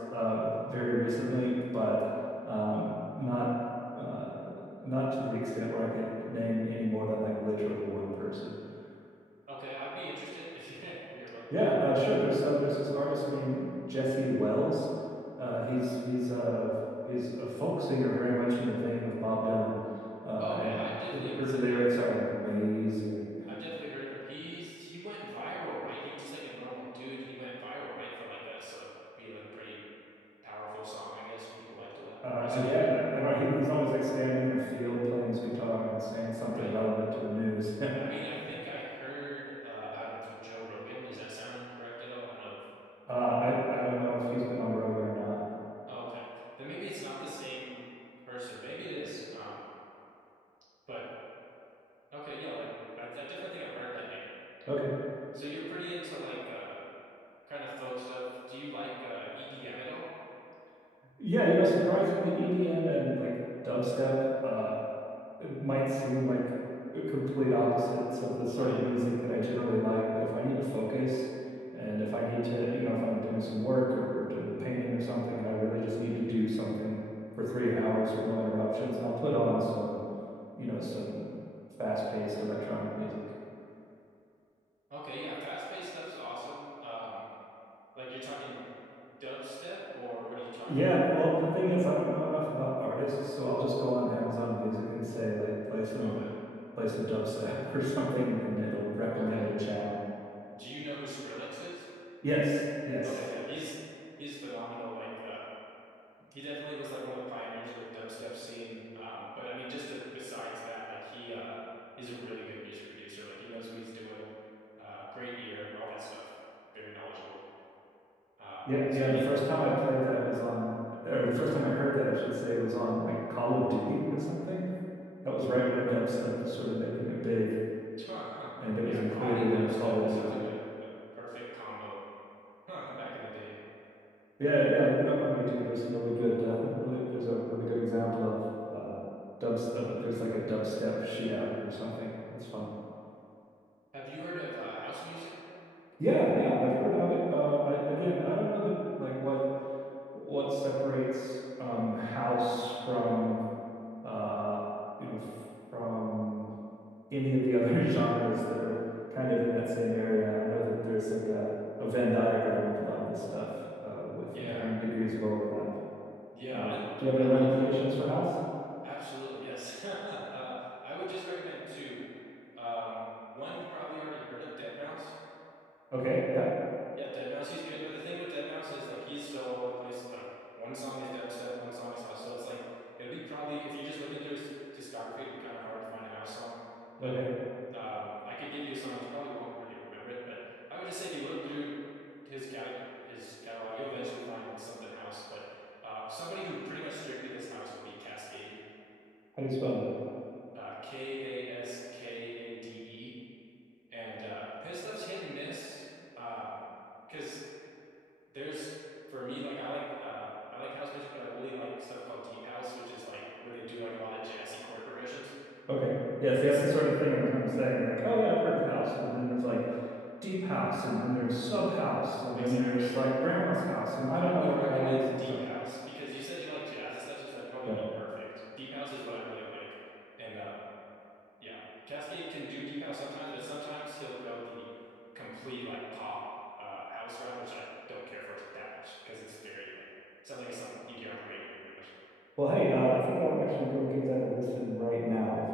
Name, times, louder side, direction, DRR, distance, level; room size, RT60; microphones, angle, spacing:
voice 1, 0.1-2.0 2.4-2.9 3.2-3.5 3.9-4.5 4.8-8.5 11.5-14.9 15.4-16.7 17.0-19.7 20.2-20.7 21.1-23.5 32.2-37.9 43.1-45.4 54.7-54.9 61.2-63.3 63.6-64.8 65.4-66.4 66.9-71.2 71.7-77.0 77.4-79.9 80.6-81.3 81.8-83.2 90.7-96.1 96.8-100.0 102.2-103.1 118.7-120.7 121.0-124.6 125.2-127.6 128.6-130.3 134.4-138.4 138.7-139.0 139.4-142.1 142.4-142.7 146.0-149.4 150.1-153.4 154.0-154.6 155.0-155.3 155.7-156.5 157.1-158.8 159.1-161.5 161.8-165.7 166.5-166.7 167.0-168.4 175.9-176.5 187.0-187.3 199.3-199.9 215.7-219.8 220.2-225.4 227.7-227.8 242.4-245.5, equal, 25° right, -7 dB, 0.5 m, -30 dB
voice 2, 9.5-11.5 20.4-22.0 23.5-28.9 29.1-29.8 30.4-32.9 36.5-36.7 38.0-42.6 45.9-47.9 48.3-49.6 50.9-51.0 52.1-52.7 53.0-54.3 54.6-54.8 55.3-56.8 57.5-60.0 68.5-68.8 84.9-87.2 87.9-88.6 89.2-90.9 96.0-96.3 99.1-99.4 100.5-101.9 103.0-103.8 104.2-105.4 106.3-111.6 112.0-114.2 114.8-116.3 116.7-117.4 118.4-119.3 128.0-128.5 128.8-132.0 132.7-133.6 143.9-145.3 164.3-164.7 166.3-166.9 167.1-167.5 168.8-172.1 172.5-173.0 173.3-175.2 177.0-180.2 180.6-186.6 187.0-187.2 187.7-190.4 190.7-191.7 192.2-198.5 200.5-203.1 203.9-205.9 206.2-206.6 207.1-207.4 208.3-208.7 209.1-215.3 216.4-216.6 222.3-222.9 224.2-228.3 228.6-229.7 230.2-230.6 231.4-234.6 235.1-236.2 236.6-239.8 240.2-241.9, right 1 dB, 75° right, -7 dB, 0.7 m, -41 dB
2.7 x 2.1 x 2.7 m, 2.6 s
wide cardioid pair, 100°, 14 cm